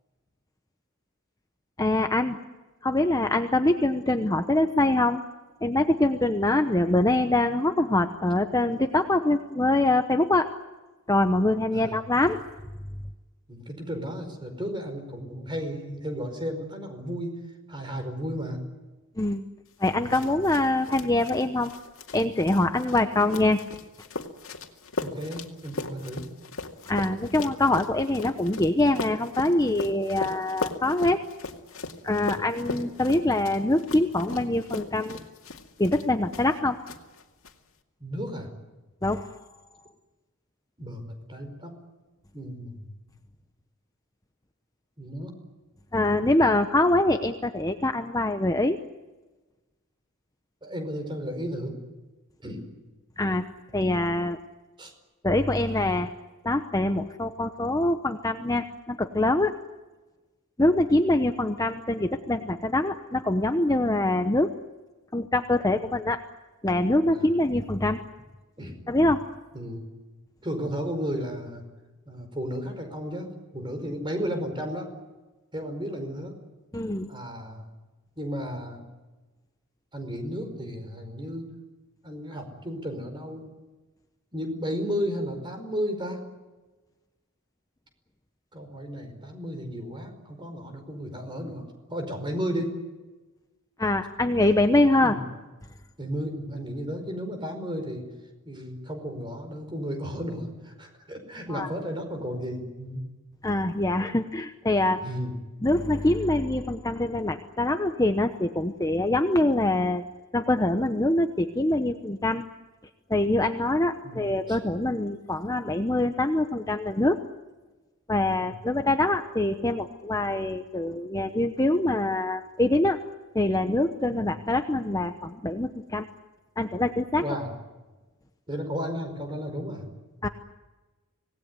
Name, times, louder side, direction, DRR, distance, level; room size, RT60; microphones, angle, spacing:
voice 1, 1.8-2.4 2.8-5.2 5.6-10.5 11.1-12.4 19.2-19.5 19.8-21.7 22.1-23.6 26.9-31.2 32.0-35.2 35.8-36.8 39.0-39.3 45.9-48.8 53.2-53.5 53.7-54.4 55.2-56.1 56.4-59.5 60.6-64.5 65.1-66.2 66.6-68.0 68.9-69.2 76.7-77.1 93.8-95.1 101.5-101.7 103.4-105.0 105.6-110.0 110.3-112.4 113.1-117.2 118.1-123.0 123.3-126.1 126.6-127.2 130.2-130.3, left 2 dB, 15° left, 7 dB, 0.9 m, -24 dB
voice 2, 13.5-17.4 17.7-18.6 20.0-20.2 25.0-26.2 38.0-38.5 40.8-41.7 42.3-42.9 45.0-45.4 50.6-51.8 52.4-52.6 54.8-54.9 67.1-67.3 68.6-68.7 69.5-69.9 70.4-71.6 72.1-74.9 75.5-76.3 77.1-77.7 78.2-78.9 79.9-81.5 82.0-83.5 84.3-86.2 88.5-92.7 95.0-95.2 96.0-98.1 98.4-103.0 105.0-105.3 114.0-114.6 118.4-118.6 124.1-124.2 127.2-127.5 128.5-129.9, equal, 20° right, 6 dB, 5.0 m, -33 dB
sound 1, 19.8-36.6 36.9-37.5, left 3 dB, 70° left, 2.3 m, -38 dB
26.0 x 19.0 x 9.5 m, 1.2 s
head